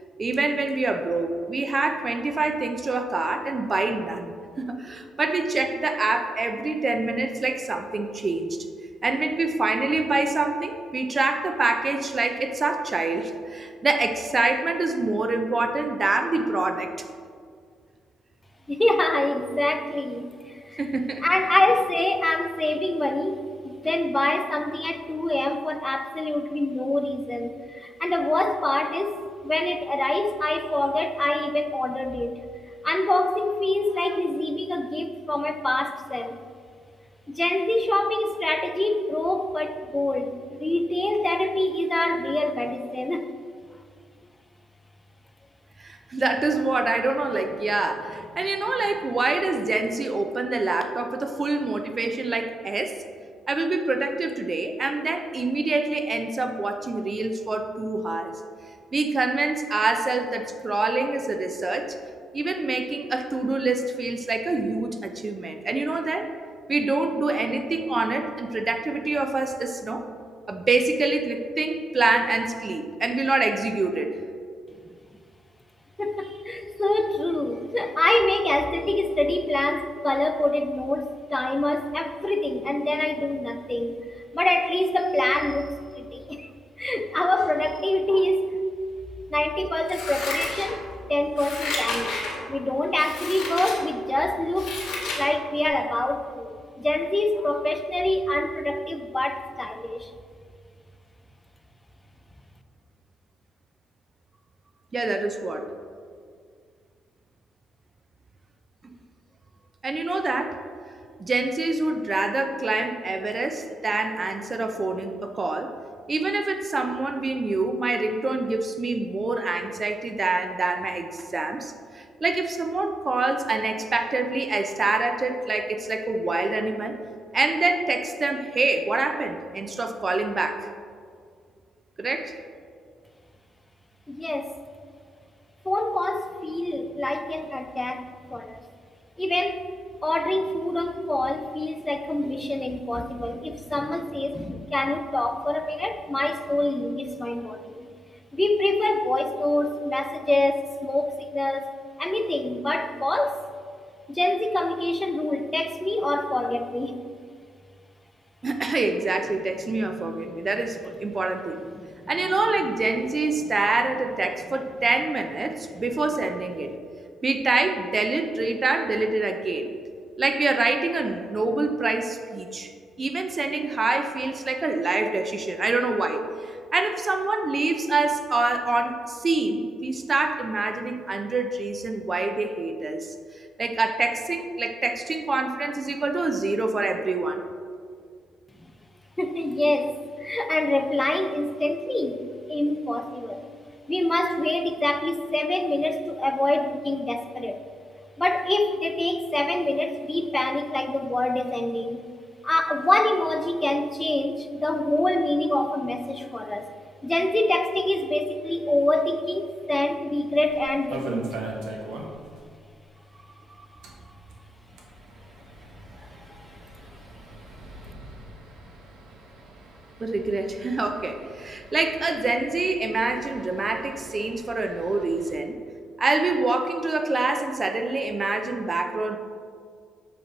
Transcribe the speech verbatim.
Even when we are broke, we had twenty-five things to our cart and buy none. But we check the app every ten minutes like something changed. And when we finally buy something, we track the package like it's our child. The excitement is more important than the product. Yeah, exactly. And I'll say I'm saving money, then buy something at two a m for absolutely no reason. And the worst part is when it arrives, I forget I even ordered it. Unboxing feels like receiving a gift from my past self. Gen Z shopping strategy broke but bold. Retail therapy is our real medicine. That is what I don't know, like, yeah. And you know, like, why does Gen Z open the laptop with a full motivation like S? I will be productive today, and then immediately ends up watching reels for two hours. We convince ourselves that scrolling is a research, even making a to do list feels like a huge achievement. And you know that? We don't do anything on it, and productivity of us is no. Uh, basically, like, think, plan, and sleep, and will not execute it. So true. I make aesthetic study plans, color coded notes, timers, everything, and then I do nothing. But at least the plan looks pretty. Our productivity is ninety percent preparation, ten percent panic. We don't actually work, we just look like we are about to. Gen Z is professionally unproductive but stylish. Yeah, that is what. And you know that Gen Zs would rather climb Everest than answer a phone a call. Even if it's someone we knew, my ringtone gives me more anxiety than, than my exams. Like if someone calls unexpectedly, I stare at it like it's like a wild animal and then text them, hey, what happened? Instead of calling back. Correct? Yes, phone calls feel like an attack for us. Even ordering food on call feels like a mission impossible. If someone says, can you talk for a minute? My soul leaves my body. We prefer voice notes, messages, smoke signals, anything but calls. Gen Z communication rule text me or forget me. Exactly, text me or forget me. That is important thing. And you know, like Gen Z stare at a text for ten minutes before sending it. We type, delete, retard, delete it again. Like we are writing a Nobel Prize speech. Even sending hi feels like a life decision. I don't know why. And if someone leaves us uh, on scene, we start imagining one hundred reasons why they hate us. Like our texting, like texting confidence is equal to a zero for everyone. Yes, and replying instantly? Impossible. We must wait exactly seven minutes to avoid looking desperate. But if they take seven minutes, we panic like the world is ending. Uh, one emoji can change the whole meaning of a message for us. Gen Z texting is basically overthinking, send, regret, and Open delete. fan, take one. Regret. Okay. Like a Gen Z imagine dramatic scenes for a no reason. I'll be walking to the class and suddenly imagine background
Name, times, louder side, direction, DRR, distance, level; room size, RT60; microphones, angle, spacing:
voice 1, 0.2-8.6 9.0-16.9 20.8-21.5 45.8-53.0 53.5-58.3 58.9-62.0 62.3-66.3 66.7-70.1 70.5-74.2 104.9-105.6 109.8-110.6 111.2-115.7 116.1-127.0 127.3-130.7 132.0-132.4 158.4-161.6 162.1-166.7 167.2-169.7 170.2-172.7 173.0-187.4 213.6-213.7 220.0-225.6 226.0-229.2, right 3 dB, 35° right, 6 dB, 0.6 m, -26 dB
voice 2, 18.7-20.8 21.2-32.4 32.8-36.4 37.3-43.3 76.0-84.0 84.3-86.5 86.8-88.6 89.3-90.8 91.1-94.7 95.2-100.1 134.1-134.5 135.6-138.6 139.2-139.6 140.0-147.9 148.3-151.7 152.0-153.4 154.1-157.0 189.2-193.5 193.9-197.6 198.2-202.0 202.4-206.7 207.0-211.3 216.4-216.6, left 1 dB, 15° left, 8 dB, 0.5 m, -25 dB
Scissors, 89.9-91.0 91.3-92.4 92.9-93.8 94.2-95.3 95.6-95.7, left 3 dB, 80° left, 1.7 m, -31 dB
sound 1, 210.4-212.4 212.7-212.8 213.1-213.2 213.7-225.4, right 2 dB, 90° right, 1.0 m, -41 dB
7.6 x 3.1 x 5.3 m, 2.1 s
cardioid pair, 90°, 0 cm